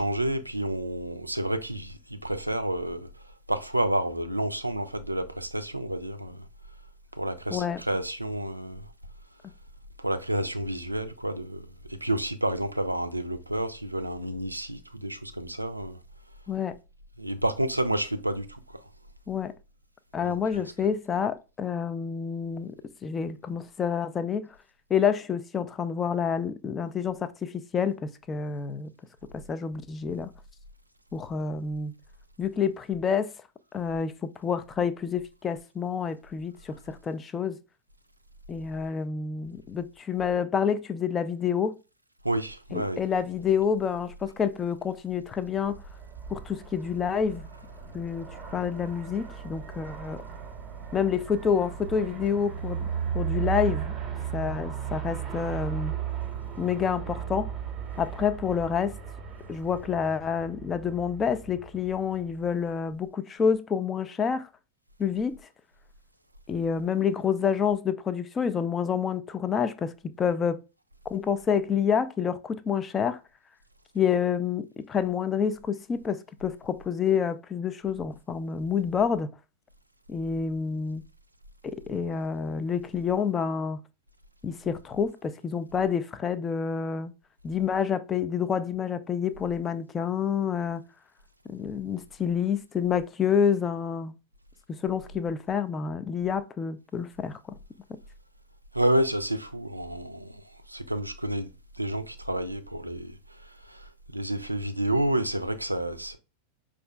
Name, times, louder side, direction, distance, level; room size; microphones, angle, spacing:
voice 1, 0.0-3.1 3.5-6.5 7.1-8.9 10.0-16.0 17.2-18.8 20.2-20.6 42.2-43.0 98.7-106.2, right 1 dB, 85° right, 0.3 m, -30 dB
voice 2, 20.1-22.7 23.0-24.5 24.9-28.9 29.3-30.3 31.1-31.9 32.4-33.3 33.7-37.6 38.5-41.8 42.7-45.8 46.3-47.5 47.9-50.2 50.9-52.9 53.1-53.9 54.3-55.9 56.6-57.5 58.0-59.0 59.5-64.5 65.0-65.4 66.5-70.6 71.1-73.2 73.9-79.3 80.1-81.0 81.6-83.8 84.4-87.1 87.4-90.8 91.5-94.1 94.7-97.4 97.9-98.0, left 7 dB, 20° left, 0.3 m, -28 dB
Aircraft, 45.4-62.7, right 8 dB, 25° right, 0.8 m, -36 dB
4.9 x 2.4 x 2.2 m
figure-of-eight pair, 90°, 0 cm